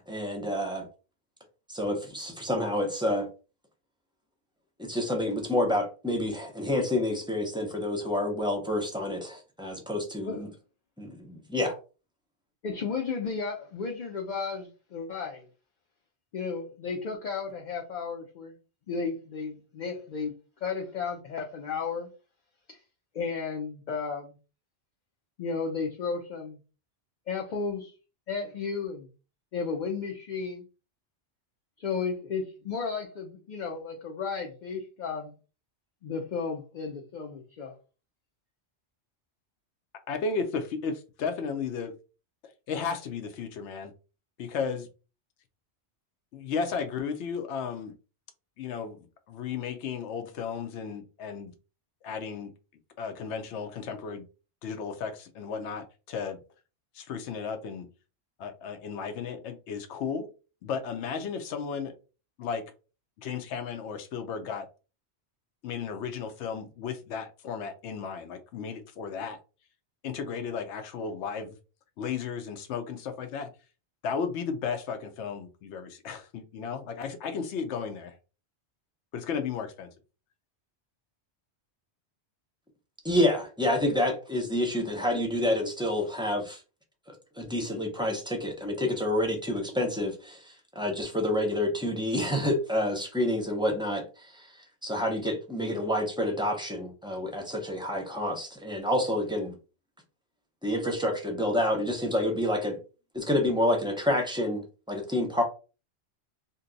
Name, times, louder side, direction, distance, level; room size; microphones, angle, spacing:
voice 1, 0.1-0.8 1.7-3.3 4.8-10.5 11.0-11.7 83.0-86.6 87.4-90.4 90.8-94.0 94.8-99.5 100.6-102.8 103.1-105.4, left 1 dB, 5° right, 0.5 m, -28 dB
voice 2, 12.6-15.4 16.3-18.5 18.9-20.3 20.6-22.1 22.7-22.8 23.1-24.3 25.4-26.6 27.3-27.9 28.3-29.1 29.5-30.6 31.8-35.3 36.0-37.7, left 5 dB, 50° left, 0.6 m, -33 dB
voice 3, 40.1-41.9 42.4-43.9 44.4-44.9 46.3-47.9 48.6-51.5 52.0-52.5 53.0-54.3 54.6-56.4 56.9-57.9 58.4-60.3 60.6-61.9 62.4-62.6 63.2-64.7 65.6-69.4 70.0-71.5 72.0-73.5 74.0-78.2 79.1-79.9, left 6 dB, 80° left, 0.9 m, -34 dB
2.6 x 2.2 x 3.8 m
omnidirectional pair, 1.2 m